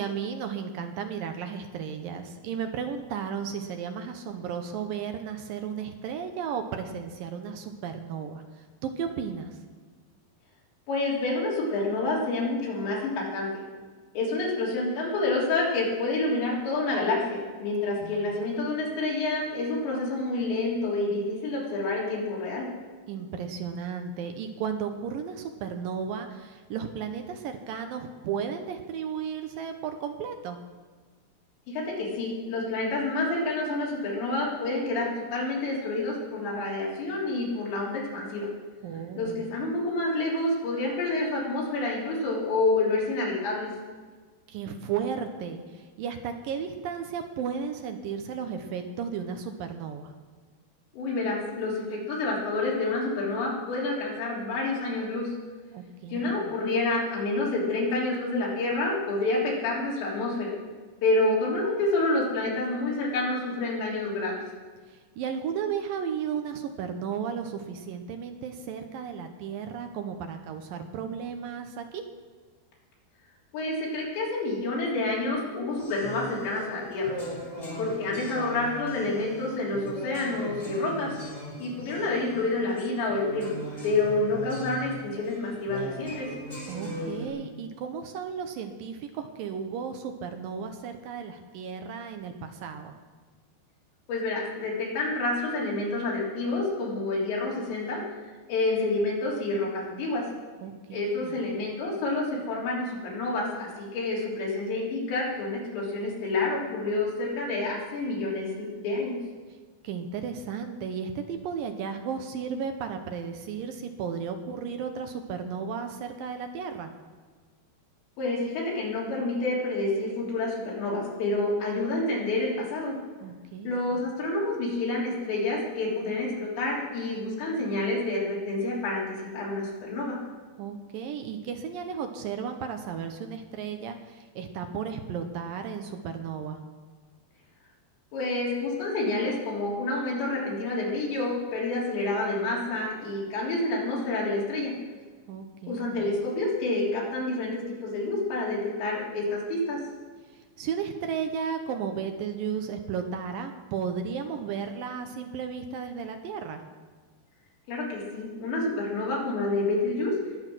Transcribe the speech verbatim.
A mí nos encanta mirar las estrellas y me preguntaron si sería más asombroso ver nacer una estrella o presenciar una supernova. ¿Tú qué opinas? Pues ver una supernova sería mucho más impactante. Es una explosión tan poderosa que puede iluminar toda una galaxia, mientras que el nacimiento de una estrella es un proceso muy lento y difícil de observar en tiempo real. Impresionante. Y cuando ocurre una supernova, ¿los planetas cercanos pueden distribuirse por completo? Fíjate que sí, los planetas más cercanos a una supernova pueden quedar totalmente destruidos por la radiación y por la onda expansiva. Los que Oh. están un poco más lejos podrían perder su atmósfera incluso o volverse inhabitables. ¡Qué fuerte! ¿Y hasta qué distancia pueden sentirse los efectos de una supernova? Uy, verás, los efectos devastadores de una supernova pueden alcanzar varios años luz. Ok. Si una ocurriera a menos de treinta años luz de la Tierra, podría afectar nuestra atmósfera, pero normalmente solo los planetas muy cercanos sufren daños graves. ¿Y alguna vez ha habido una supernova lo suficientemente cerca de la Tierra como para causar problemas aquí? Pues se cree que hace millones de años hubo supernovas cercanas a la Tierra, porque han dejado rastros de elementos en los océanos y rocas, y pudieron haber influido en la vida o el clima, pero no causaron extinciones masivas recientes. Ok, ¿y cómo saben los científicos que hubo supernovas cerca de la Tierra en el pasado? Pues verás, detectan rastros de elementos radiactivos como el hierro sesenta en sedimentos y rocas antiguas. Ok. Estos elementos solo se forman en supernovas, así que su presencia indica que una explosión estelar ocurrió cerca de hace millones de años. Qué interesante. ¿Y este tipo de hallazgo sirve para predecir si podría ocurrir otra supernova cerca de la Tierra? Pues fíjate que no permite predecir futuras supernovas, pero ayuda a entender el pasado. Ok. Los astrónomos vigilan estrellas que podrían explotar y buscan señales de advertencia para anticipar una supernova. Ok, ¿y qué señales observan para saber si una estrella está por explotar en supernova? Pues buscan señales como un aumento repentino de brillo, pérdida acelerada de masa y cambios en la atmósfera de la estrella. Ok. Usan telescopios que captan diferentes tipos de luz para detectar estas pistas. Si una estrella como Betelgeuse explotara, ¿podríamos verla a simple vista desde la Tierra? Claro que sí, una supernova como la de Betelgeuse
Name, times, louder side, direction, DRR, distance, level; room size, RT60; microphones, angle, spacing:
voice 1, 0.0-9.6 18.0-18.3 23.1-30.6 38.8-39.6 44.5-50.1 55.7-56.5 64.9-72.0 77.6-78.1 86.7-92.9 100.6-101.4 109.8-116.9 123.2-124.0 130.6-136.6 145.3-146.1 150.3-156.6, right 7 dB, 75° right, 6 dB, 2.2 m, -34 dB
voice 2, 10.9-13.6 14.2-22.7 31.7-38.5 39.2-43.7 50.9-55.3 56.1-60.5 61.0-64.4 73.5-77.2 77.8-81.1 81.6-83.5 83.8-86.3 94.1-98.0 98.5-100.2 100.9-109.2 118.2-123.0 123.7-130.2 138.1-144.7 145.7-149.8 157.7-160.1, left 2 dB, 85° left, -4 dB, 5.5 m, -28 dB
sound 1, 75.8-87.3, equal, 10° left, 3.9 m, -39 dB
20.5 x 8.0 x 6.2 m, 1.4 s
omnidirectional pair, 4.9 m